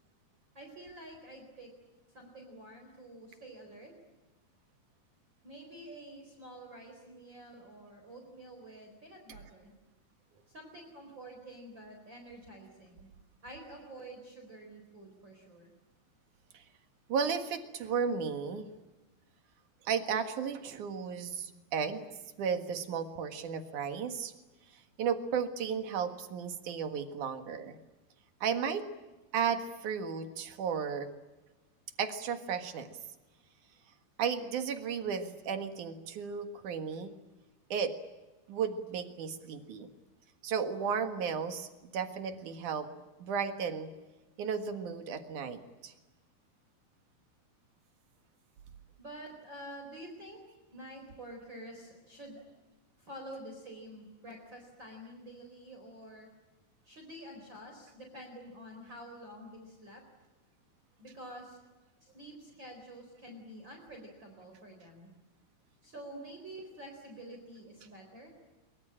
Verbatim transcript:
I feel like I'd pick something warm to stay alert. Maybe a small rice meal or oatmeal with peanut butter. Something comforting but energizing. I'd avoid sugary food for sure. Well, if it were me, I'd actually choose eggs with a small portion of rice. You know, protein helps me stay awake longer. I might add fruit for extra freshness. I disagree with anything too creamy. It would make me sleepy. So warm meals definitely help brighten, you know, the mood at night. But uh, do you think night workers should follow the same breakfast timing daily or should they adjust depending on how long they slept? Because sleep schedules can be unpredictable for them. So maybe flexibility is better.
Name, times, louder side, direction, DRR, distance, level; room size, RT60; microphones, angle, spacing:
voice 1, 0.5-1.7 2.1-3.9 5.4-9.7 10.5-13.1 13.4-15.7 49.0-50.4 50.7-52.4 53.0-56.3 56.8-60.0 61.0-61.6 62.0-65.1 65.8-68.3, right 1 dB, 30° right, 2 dB, 4.6 m, -48 dB
voice 2, 17.1-18.7 19.8-22.1 22.4-24.3 25.0-27.8 28.4-28.9 29.3-31.1 32.0-32.9 34.2-37.1 37.7-37.9 38.5-39.9 40.4-41.7 41.9-42.9 43.2-43.9 44.4-45.9, right 6 dB, 60° right, 7 dB, 2.8 m, -34 dB
24.5 x 24.0 x 8.7 m, 1.1 s
omnidirectional pair, 4.6 m